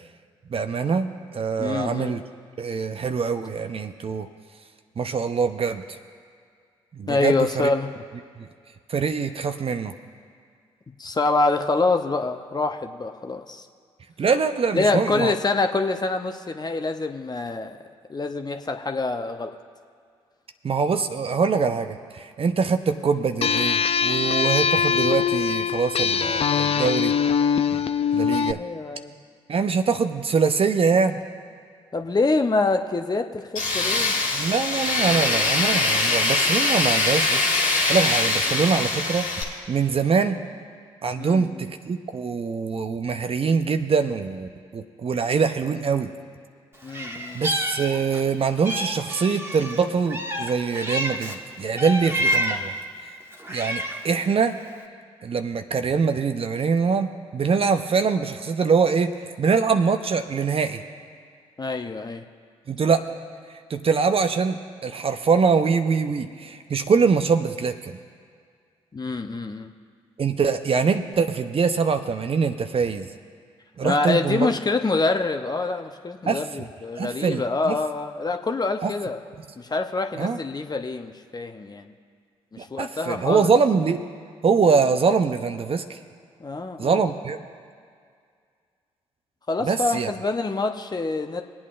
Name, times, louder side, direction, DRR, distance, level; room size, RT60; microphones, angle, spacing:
voice 1, 0.5-2.2 2.6-4.3 5.0-5.8 6.9-7.7 8.4-8.5 8.9-9.9 14.2-15.3 20.6-27.1 27.7-27.8 28.1-28.6 29.5-31.2 34.3-40.4 41.0-46.1 47.3-52.7 53.5-54.6 55.2-60.8 62.7-63.0 63.7-68.0 70.2-73.1 73.8-74.5 76.3-76.4 77.0-77.8 78.8-78.9 80.2-80.4 82.8-84.0 84.4-86.0 86.8-87.4 89.6-90.1, right 5 dB, 45° right, 8 dB, 0.7 m, -23 dB
voice 2, 1.6-2.2 7.1-7.9 11.0-13.6 14.7-17.8 18.1-19.5 28.4-29.2 31.9-34.1 41.2-41.5 46.8-47.4 61.6-62.2 68.9-69.7 73.8-79.2 79.6-81.9 82.5-83.5 86.4-87.0 89.5-91.4, left 3 dB, 30° left, 5 dB, 0.9 m, -26 dB
sound 1, 23.4-28.5, left 7 dB, 50° left, 0.4 m, -22 dB
Tools, 33.6-39.4, left 3 dB, 70° left, 2.0 m, -22 dB
Meow, 46.9-48.3 48.6-51.4 51.8-52.8 53.3-54.1, equal, 20° right, 1.5 m, -28 dB
24.0 x 8.6 x 2.5 m, 2.1 s
hypercardioid pair, 40°, 13 cm